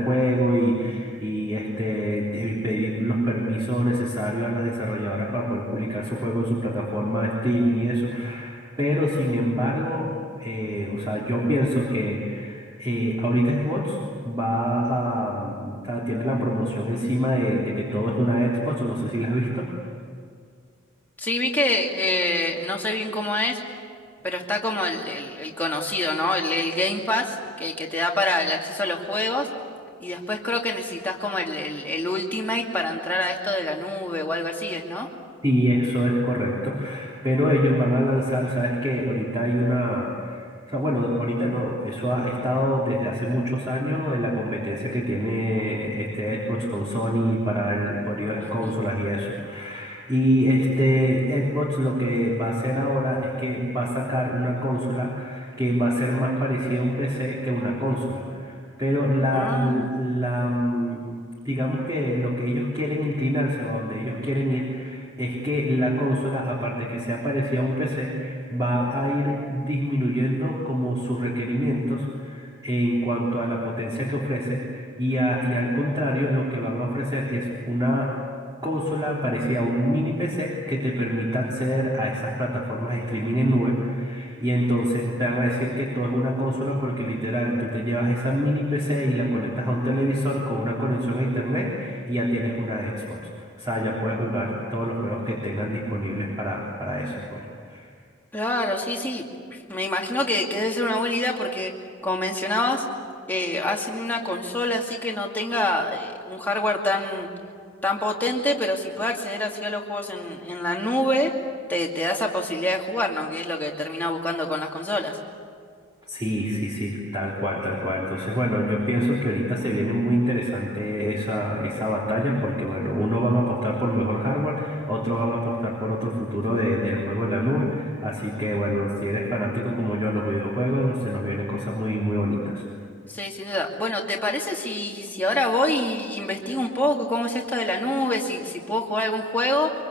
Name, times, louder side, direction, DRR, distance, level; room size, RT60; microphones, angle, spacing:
voice 1, 0.0-14.0 14.2-19.8 35.4-61.0 61.4-78.1 78.6-97.9 116.1-132.6, equal, 20° right, -5 dB, 3.7 m, -25 dB
voice 2, 21.2-23.6 24.2-29.5 30.0-35.1 48.4-48.7 59.3-59.9 98.3-99.3 99.5-101.7 102.0-102.9 103.3-107.3 107.8-111.3 111.7-115.2 118.4-118.5 133.1-139.7, left 1 dB, 10° left, -1 dB, 2.4 m, -26 dB
24.5 x 24.0 x 8.6 m, 2.1 s
head